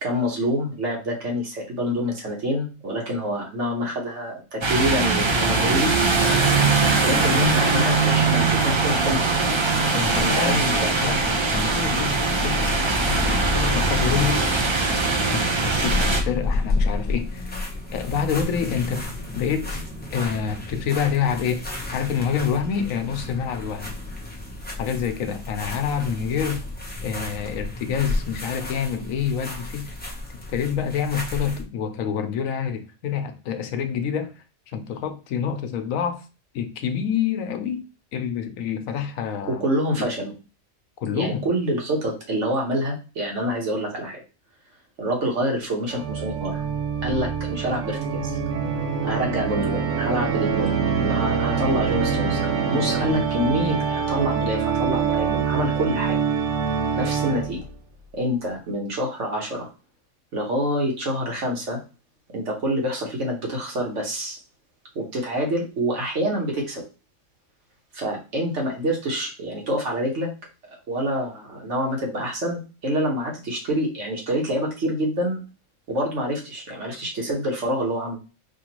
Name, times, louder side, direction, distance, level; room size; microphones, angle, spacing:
voice 1, 0.0-5.9 7.0-9.3 10.2-10.9 39.5-40.3 41.1-44.2 45.0-46.6 47.0-48.4 49.0-52.4 52.7-56.2 57.0-57.6 58.1-59.7 60.3-61.8 62.3-64.4 64.9-66.8 67.9-70.3 70.6-75.4 75.9-78.2, equal, 65° right, 1.5 m, -26 dB
sound 1, 4.6-16.2, right 3 dB, 40° right, 0.4 m, -21 dB
voice 2, 9.9-10.6 11.0-11.2 11.5-12.7 13.0-14.4 15.2-17.5 17.9-19.1 19.3-19.8 20.1-24.0 24.8-26.6 27.0-29.9 30.5-34.4 34.7-36.2 36.5-39.6 40.0-40.1 41.0-41.5, left 7 dB, 80° left, 1.0 m, -27 dB
sound 2, 15.7-31.6, left 2 dB, 10° left, 0.7 m, -31 dB
Organ, 45.9-57.7, right 6 dB, 80° right, 1.1 m, -25 dB
5.1 x 2.5 x 2.9 m
omnidirectional pair, 1.4 m